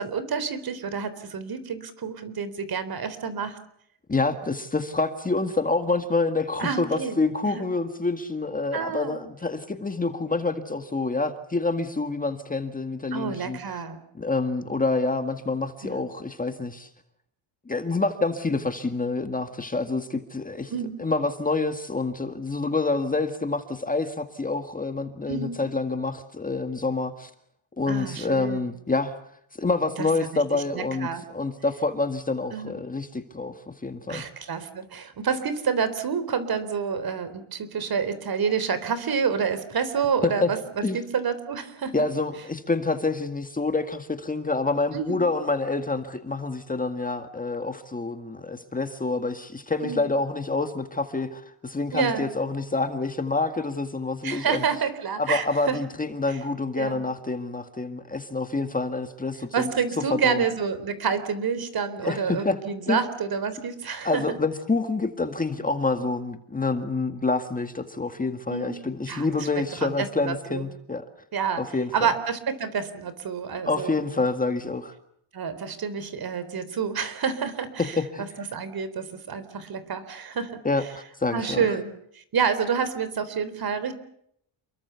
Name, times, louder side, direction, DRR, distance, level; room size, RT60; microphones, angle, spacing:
voice 1, 0.0-3.6 6.6-7.2 7.5-7.7 8.7-9.2 13.1-14.0 15.8-16.0 20.7-20.9 25.3-25.6 27.9-28.7 30.0-31.2 32.5-32.7 34.1-41.9 44.9-45.3 49.8-50.1 51.9-52.3 54.2-55.8 56.8-57.0 59.5-64.4 66.0-66.1 68.5-68.8 69.1-69.5 69.8-70.6 71.3-71.6 71.9-73.9 75.3-80.6 81.3-83.9, right 6 dB, 45° right, 13 dB, 3.9 m, -28 dB
voice 2, 4.1-13.6 14.1-16.9 17.7-20.7 21.0-27.3 27.8-29.1 29.6-34.2 40.2-40.5 40.8-41.0 41.9-54.6 55.2-59.7 60.1-60.4 62.0-62.6 62.9-63.0 64.0-71.1 71.6-72.1 73.7-74.9 77.8-78.2 80.6-81.7, left 3 dB, 15° left, 8 dB, 1.8 m, -27 dB
29.0 x 22.5 x 7.0 m, 0.70 s
cardioid pair, 155°, 48 cm